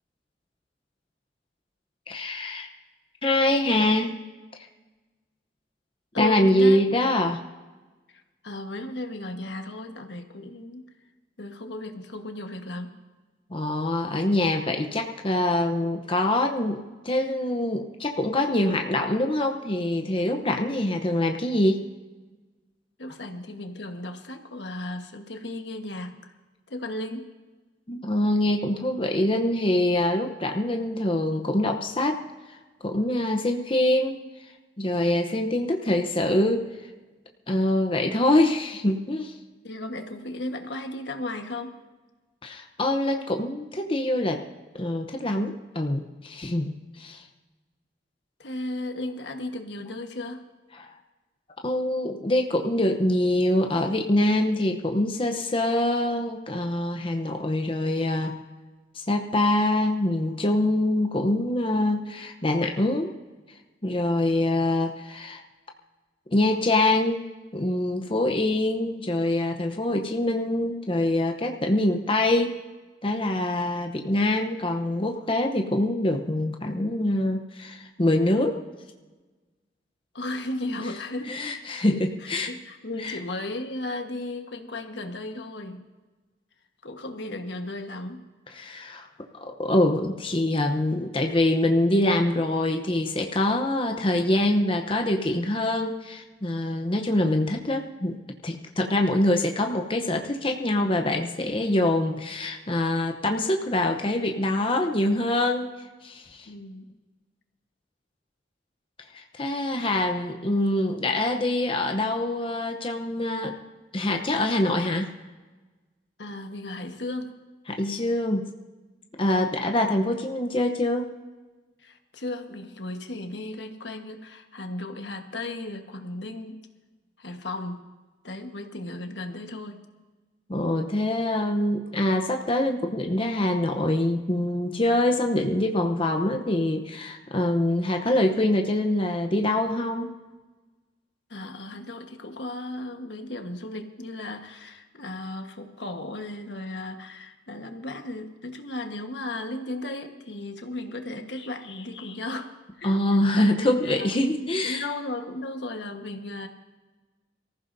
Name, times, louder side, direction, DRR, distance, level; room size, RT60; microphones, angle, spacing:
voice 1, 2.1-2.7 3.2-4.2 6.2-7.4 13.5-21.8 27.9-32.2 32.5-34.2 34.8-36.9 37.5-39.4 42.4-44.4 44.8-47.2 50.7-50.9 51.6-58.4 58.9-63.1 63.8-65.4 66.3-67.2 67.5-72.6 73.0-78.5 81.3-82.5 83.0-83.2 88.5-89.1 89.3-98.2 98.4-105.7 106.0-106.5 109.1-113.6 113.9-115.1 117.7-118.5 119.2-121.1 130.5-140.1 152.8-154.9, left 1 dB, 30° left, 4 dB, 0.8 m, -24 dB
voice 2, 6.1-6.9 8.4-10.9 11.4-13.0 23.0-26.3 26.7-27.3 39.6-41.7 48.4-50.4 80.1-81.4 81.9-85.9 86.8-88.2 106.4-106.9 116.2-117.3 121.8-126.6 127.2-127.8 128.2-129.8 141.3-152.5 152.8-156.5, left 2 dB, 75° left, 5 dB, 1.4 m, -35 dB
24.0 x 14.5 x 2.7 m, 1.3 s
head